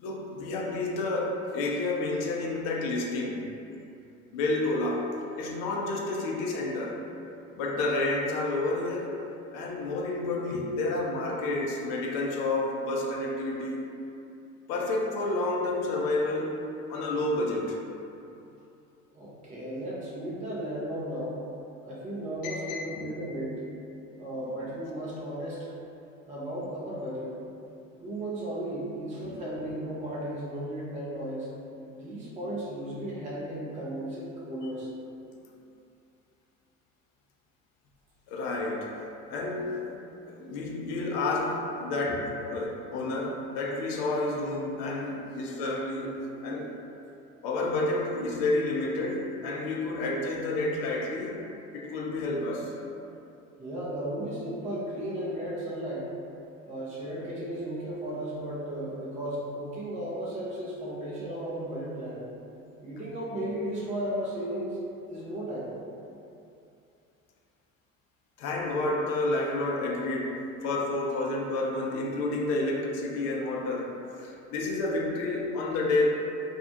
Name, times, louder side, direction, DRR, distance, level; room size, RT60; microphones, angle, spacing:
voice 1, 0.0-3.5 4.3-5.1 5.4-7.0 7.6-9.2 9.5-13.9 14.7-17.8 22.4-23.0 29.2-29.3 38.3-38.9 39.3-39.8 40.3-46.7 47.4-51.4 51.7-52.7 68.4-76.1, left 2 dB, 55° left, -2 dB, 0.5 m, -30 dB
voice 2, 19.1-21.4 21.8-23.6 24.2-25.7 26.3-27.3 28.0-31.5 31.9-34.9 53.6-56.1 56.6-62.2 62.8-64.8 65.1-65.7, right 1 dB, 20° right, -7 dB, 0.5 m, -35 dB
2.4 x 2.0 x 2.7 m, 2.6 s
figure-of-eight pair, 65°, 41 cm